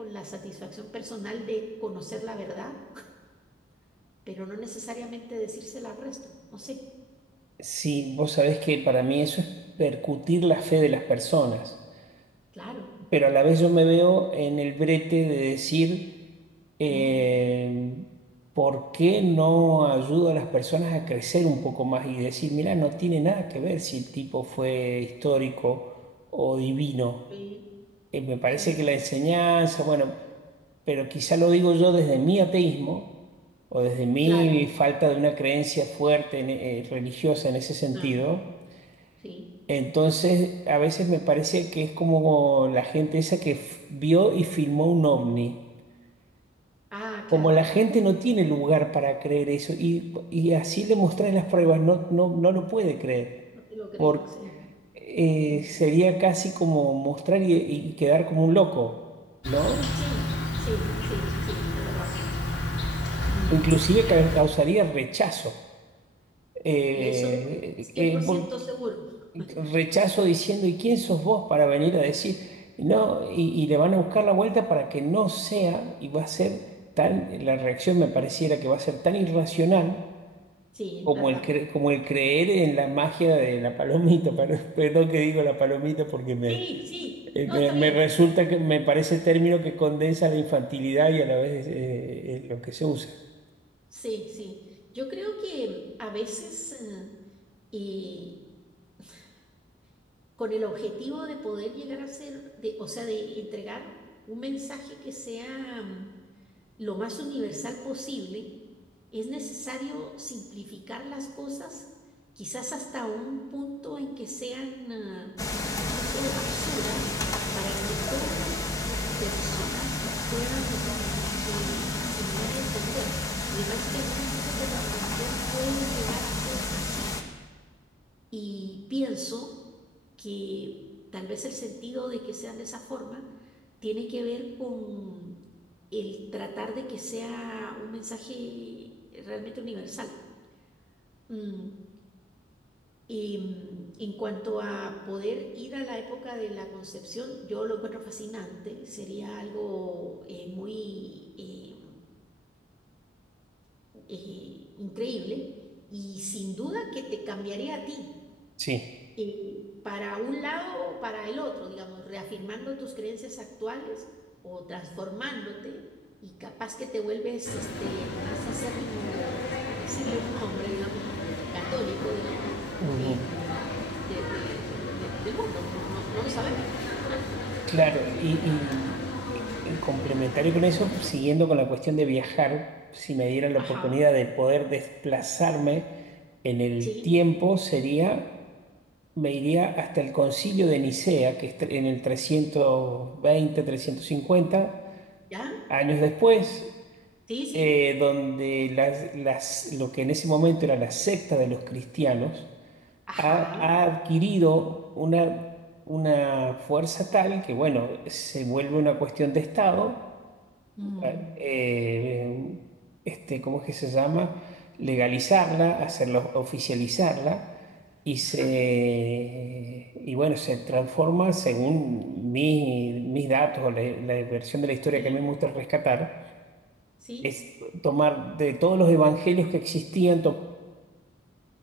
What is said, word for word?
la satisfacción personal de conocer la verdad, pero no necesariamente decírsela al resto, no sé. Sí, vos sabés que para mí eso es percutir la fe de las personas. Claro. Pero a la vez yo me veo en el brete de decir, eh, ¿por qué no ayudo a las personas a crecer un poco más y decir, mira, no tiene nada que ver si el tipo fue histórico o divino? Sí. Eh, me parece que la enseñanza, bueno, pero quizá lo digo yo desde mi ateísmo, o desde mi claro. falta de una creencia fuerte eh, religiosa en ese sentido. No. Sí. Entonces a veces me parece que es como la gente esa que vio y filmó un ovni. Ah, claro. Como la gente no tiene lugar para creer eso, y, y así le mostré las pruebas, no, no, no lo puede creer. No te lo creo, Por, sí. eh, sería casi como mostrar y, y quedar como un loco, ¿no? Sí, sí, sí, sí. Inclusive causaría rechazo. Eh, Eso, cien por ciento eh, seguro. Rechazo diciendo, ¿y quién sos vos para venir a decir? No, y, y le van a buscar la vuelta para que no sea, y va a ser tan, la reacción me pareciera que va a ser tan irracional sí, como, el cre, como el creer en la magia de la palomita. Perdón que digo la palomita porque me, sí, sí. Eh, no, me, me resulta que me parece el término que condensa la infantilidad y a la vez eh, lo que se usa. Sí, sí. Yo creo que a veces eh, eh, con el objetivo de poder llegar a ser, de, o sea, de entregar un mensaje que sea um, lo más universal posible, es necesario simplificar las cosas, quizás hasta un punto en que sean uh, absurdas, para que todas las personas puedan uh, entender. Además que muchas de la religión pueden llegar a ser así. Y pienso que tal vez el sentido de que sean de esa forma tiene que ver con el tratar de que sea un mensaje realmente universal. Y en cuanto a poder ir a la época de la concepción, yo lo encuentro fascinante, sería algo eh, muy... Eh, Eh, increíble, y sin duda que te cambiaría a ti. Sí. Eh, para un lado o para el otro, digamos, reafirmando tus creencias actuales o transformándote, y capaz que te vuelves este, más acérrimo, decirle un hombre, digamos, católico, digamos, uh-huh. de, de, de, de, del mundo, no, no, no lo sabemos. Claro, y, y, y complementario con eso, siguiendo con la cuestión de viajar, si me dieran la Ajá. oportunidad de poder desplazarme en el sí. tiempo, sería, me iría hasta el concilio de Nicea, que es en el trescientos veinte, trescientos cincuenta, ¿Ya? años después, sí, sí. Eh, donde las, las, lo que en ese momento era la secta de los cristianos ha, ha adquirido una, una fuerza tal que, bueno, se vuelve una cuestión de Estado, mm. eh, Este, ¿cómo es que se llama? Legalizarla, hacerlo, oficializarla, y se y bueno, se transforma, según mi, mis datos o la, la versión de la historia que a mí me gusta rescatar, ¿Sí? es tomar de todos los evangelios que existían, to,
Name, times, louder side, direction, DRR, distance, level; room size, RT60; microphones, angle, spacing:
voice 1, 0.0-3.1 4.3-6.8 12.5-12.9 16.9-17.2 27.3-27.6 28.5-28.8 34.2-34.6 37.9-38.2 39.2-39.5 46.9-47.6 53.5-54.6 55.5-55.8 59.9-60.2 60.6-62.2 63.3-63.7 66.9-67.4 67.8-69.7 80.7-81.5 86.5-87.1 87.5-88.0 93.9-94.6 94.9-97.1 97.7-98.4 99.0-99.3 100.4-103.9 104.3-106.1 106.8-108.5 109.1-111.8 112.4-115.3 115.8-117.1 117.5-118.6 118.9-127.2 128.3-129.5 130.2-130.7 131.1-133.3 133.8-135.4 135.9-140.1 141.3-141.7 143.1-152.0 153.9-155.4 155.9-158.1 159.2-164.0 164.4-165.9 166.2-171.1 171.5-172.5 173.0-173.5 174.0-177.4 183.6-184.0 186.8-187.1 195.3-195.6 197.3-197.7 203.1-203.7 210.8-211.3 218.2-218.7 224.9-225.2 227.0-227.3, equal, 5° right, 1 dB, 2.0 m, -36 dB
voice 2, 7.6-9.5 9.8-11.7 13.1-16.0 16.8-18.0 18.6-25.9 26.3-27.2 28.1-30.2 30.9-33.1 33.7-38.4 39.7-45.6 47.3-53.3 54.0-54.2 55.0-58.9 59.4-59.9 63.2-65.6 66.6-68.4 69.6-76.7 77.0-80.0 81.1-86.6 87.4-93.1 158.6-158.8 172.8-173.2 177.7-179.1 179.7-182.7 182.9-186.2 186.4-188.3 189.2-194.7 195.7-196.7 197.5-202.4 203.2-205.4 205.9-210.0 211.0-212.6 213.1-217.4 218.1-226.1 227.2-230.3, right 3 dB, 40° right, 10 dB, 0.4 m, -24 dB
Insect, 59.4-64.4, left 1 dB, 80° left, 2.5 m, -29 dB
sound 1, 115.4-127.2, left 2 dB, 20° left, 1.1 m, -31 dB
sound 2, 167.4-181.1, left 2 dB, 65° left, 1.7 m, -33 dB
16.5 x 13.5 x 5.9 m, 1.4 s
head